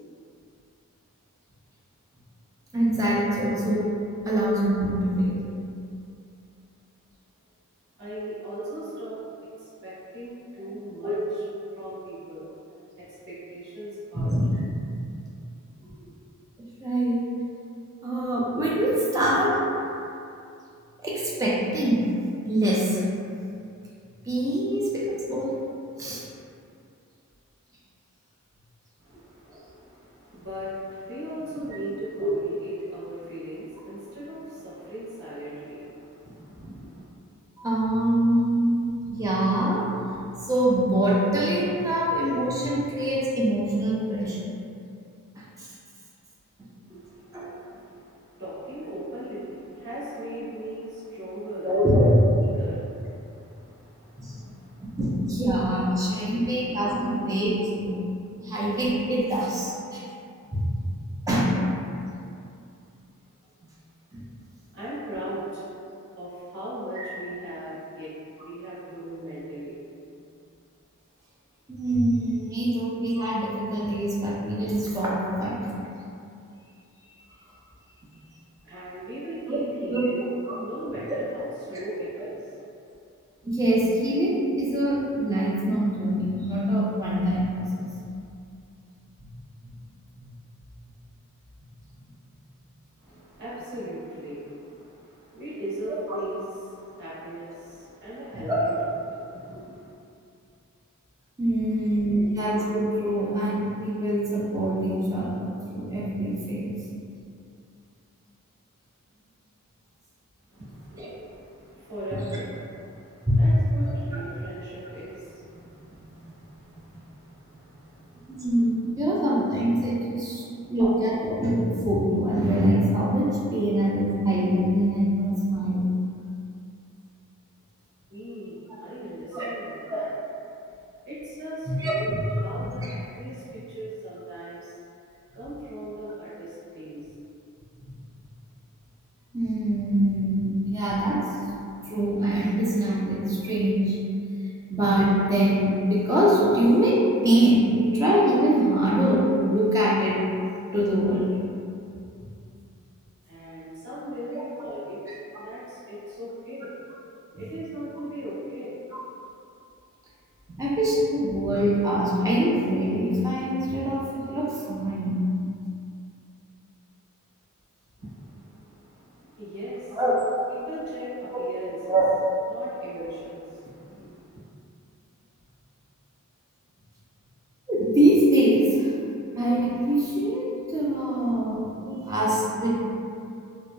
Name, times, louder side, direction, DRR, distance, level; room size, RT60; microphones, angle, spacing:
voice 1, 2.7-3.9 4.2-5.4 11.0-11.2 14.1-14.5 16.8-17.3 18.0-19.6 21.0-22.0 22.5-23.1 24.3-25.5 26.0-26.3 29.5-29.6 32.2-32.3 37.6-44.5 45.4-45.7 47.3-47.5 51.6-52.1 54.2-54.4 54.8-58.0 58.4-60.0 60.5-60.7 61.3-61.7 64.1-64.2 67.0-67.1 71.7-75.9 79.5-79.6 79.9-80.0 80.5-80.6 83.4-87.9 90.2-90.3 98.3-98.6 101.4-106.8 110.9-111.1 113.3-113.4 118.3-120.4 120.7-125.8 129.3-129.5 129.9-130.0 131.7-132.2 132.6-132.9 139.3-141.2 141.8-144.0 144.7-150.2 150.7-151.3 157.3-157.4 160.6-165.3 169.9-170.1 171.9-172.1 177.7-178.9 179.4-182.8, right 1 dB, 15° right, -6 dB, 0.4 m, -24 dB
voice 2, 8.0-9.2 9.6-11.4 11.7-12.5 13.1-14.3 15.7-16.1 29.0-37.1 46.9-55.0 56.2-56.6 57.0-57.6 60.7-60.8 63.6-63.7 64.7-65.6 66.2-68.1 68.4-69.8 78.1-78.2 78.6-80.2 80.6-82.4 93.0-99.9 101.6-101.7 102.2-102.3 110.5-118.6 120.5-120.8 128.1-130.1 131.1-132.2 132.4-134.7 135.3-137.1 153.3-155.0 155.4-156.7 157.4-158.8 160.5-160.6 168.0-170.0 170.5-172.0 172.5-174.4, right 1 dB, 50° right, -11 dB, 0.9 m, -39 dB
2.6 x 2.1 x 2.2 m, 2.5 s
head